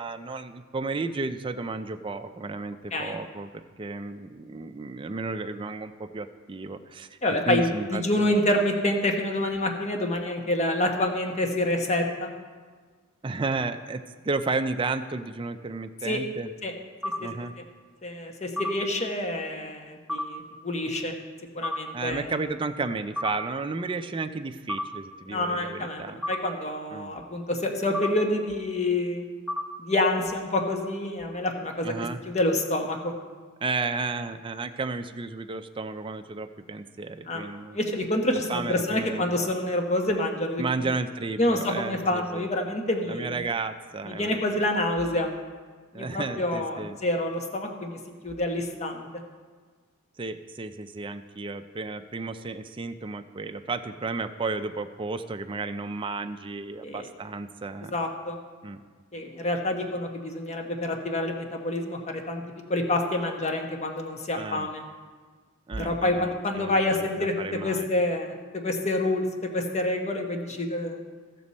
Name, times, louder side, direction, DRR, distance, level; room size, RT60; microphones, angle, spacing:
voice 1, 0.0-7.2 7.5-8.3 13.2-16.5 17.2-17.5 21.9-26.2 26.9-27.1 31.8-32.2 33.6-37.8 38.5-39.5 40.6-42.5 43.1-44.7 45.0-45.1 45.9-47.0 50.2-58.0 58.6-58.8 64.3-64.7 65.7-67.9, right 3 dB, 25° right, 8 dB, 0.4 m, -33 dB
voice 2, 7.2-12.3 16.0-16.2 16.6-16.7 18.0-21.1 21.5-22.2 25.3-29.2 29.8-31.9 32.3-33.1 37.3-37.4 37.7-40.9 41.4-43.4 44.0-45.3 45.9-49.1 56.8-57.1 57.9-58.4 59.1-62.0 62.3-62.4 62.7-64.8 65.8-67.3 67.6-69.3 69.5-71.0, left 1 dB, 30° left, 3 dB, 1.0 m, -27 dB
sound 1, 17.0-17.2 18.6-18.7 20.1-20.2 21.6-21.8 23.2-23.3 24.7-24.8 26.2-26.4 27.9-28.1 29.5-29.6, left 1 dB, 5° right, 1.1 m, -29 dB
15.5 x 6.1 x 4.2 m, 1.5 s
head